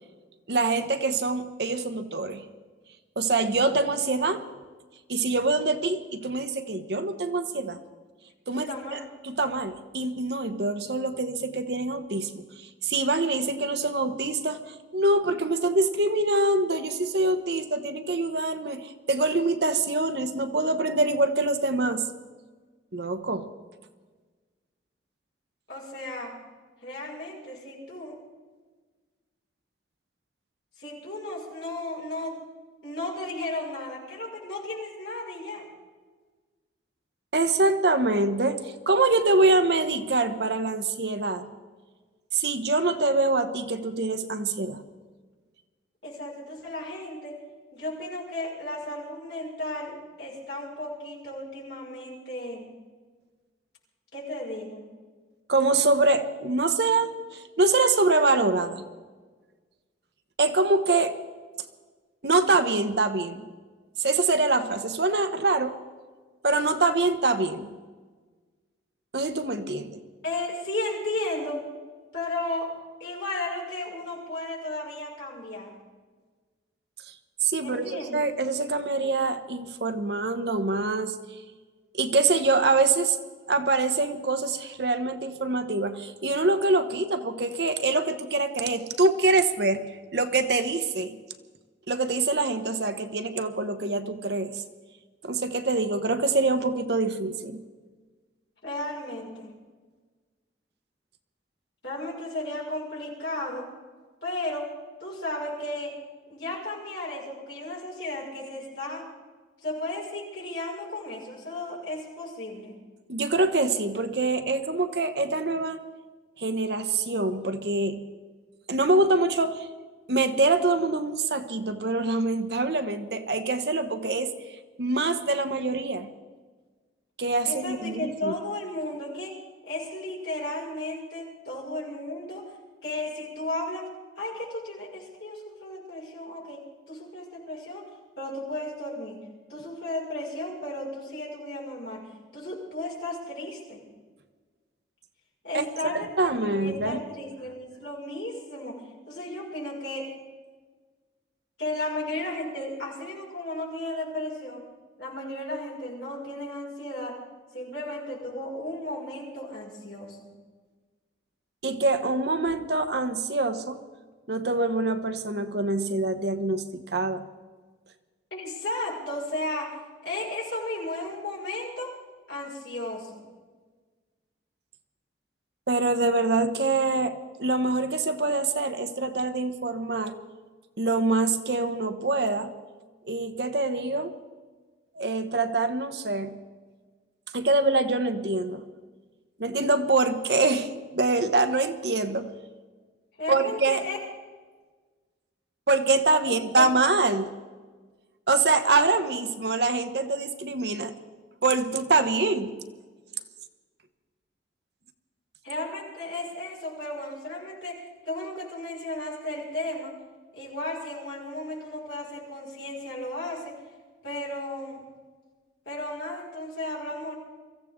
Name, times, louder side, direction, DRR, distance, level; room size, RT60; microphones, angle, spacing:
voice 1, 0.5-2.4 3.2-4.4 5.1-7.8 8.5-12.4 12.8-22.1 22.9-23.5 37.3-41.5 42.3-44.8 55.5-58.8 60.4-61.2 62.2-63.4 64.0-65.8 66.4-67.7 69.1-70.0 77.4-81.1 81.9-83.2 83.5-91.2 91.9-94.6 95.2-97.6 113.1-115.8 116.4-118.0 118.7-119.7 120.1-124.3 124.8-126.1 127.2-128.3 145.5-147.0 161.6-163.8 164.3-167.3 175.7-180.1 180.8-182.5 183.0-184.1 184.9-186.4 187.3-188.6 189.4-192.3 193.3-193.8 195.7-197.3 198.3-200.9 201.4-202.5, right 3 dB, 65° right, 9 dB, 1.0 m, -25 dB
voice 2, 8.5-9.1 25.7-26.4 26.8-28.2 30.8-32.4 32.8-35.6 46.0-47.4 47.7-52.7 54.1-54.8 70.2-71.7 72.1-72.7 73.0-75.7 77.6-78.2 98.6-99.5 101.8-103.7 104.2-104.7 105.0-105.9 106.3-109.1 109.6-112.8 127.4-129.4 129.7-132.5 132.8-133.9 134.2-137.8 138.2-139.2 139.5-142.0 142.3-143.8 145.4-148.8 149.1-150.1 151.6-154.6 155.0-157.2 157.5-160.2 168.3-172.0 172.3-173.2 193.2-194.0 196.2-196.7 205.4-207.8 208.1-209.9 210.3-213.5 214.0-214.9 215.7-217.2, left 1 dB, 65° left, -4 dB, 5.8 m, -34 dB
24.0 x 15.0 x 3.7 m, 1.4 s
head